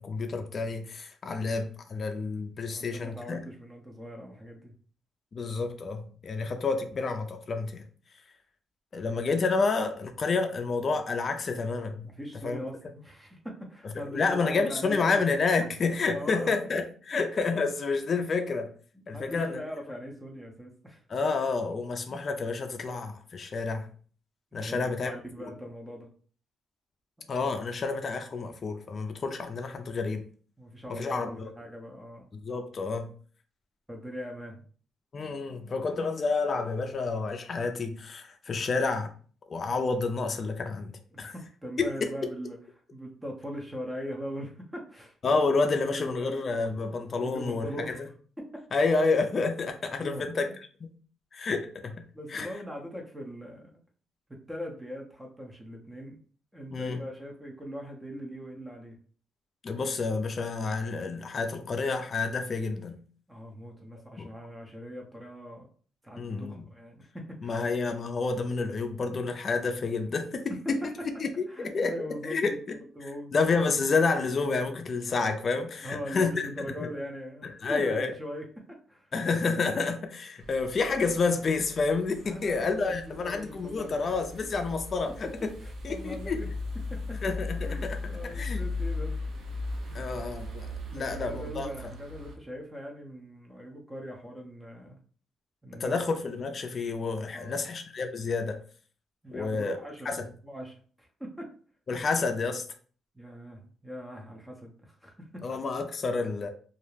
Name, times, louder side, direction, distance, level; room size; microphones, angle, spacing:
voice 1, 0.0-3.4 5.3-7.9 8.9-12.1 12.4-12.6 14.0-18.7 19.1-19.6 21.1-23.9 24.5-25.1 27.3-30.2 30.9-31.5 32.3-33.1 35.1-39.1 39.5-41.3 41.8-42.1 45.2-48.1 48.7-50.5 50.8-50.9 51.3-52.5 56.7-57.0 59.6-63.0 64.2-64.3 66.2-66.6 67.4-70.9 71.2-72.5 73.3-76.5 77.4-78.1 79.1-85.5 85.8-86.4 87.2-88.6 89.9-91.7 95.8-98.6 99.3-99.8 100.1-100.2 101.9-102.6 105.4-106.5, left 4 dB, 45° left, 0.3 m, -29 dB
voice 2, 2.7-4.7 12.0-15.2 16.1-16.5 18.9-21.0 24.5-26.1 27.2-27.3 30.6-32.3 33.9-34.6 41.1-42.6 42.9-45.5 45.8-46.5 47.2-48.5 50.0-50.6 52.1-53.7 54.3-56.2 56.5-59.0 63.3-65.7 66.0-67.7 70.6-71.1 71.5-73.3 75.8-78.5 78.9-79.1 82.2-84.2 85.1-86.5 86.9-87.2 87.6-89.2 89.8-90.1 90.9-95.0 95.6-95.9 97.2-97.7 99.2-101.5 103.1-105.4, equal, 10° right, 0.5 m, -41 dB
sound 1, 80.4-92.4, left 2 dB, 70° right, 0.6 m, -38 dB
2.3 x 2.0 x 3.1 m
cardioid pair, 90°, 0 cm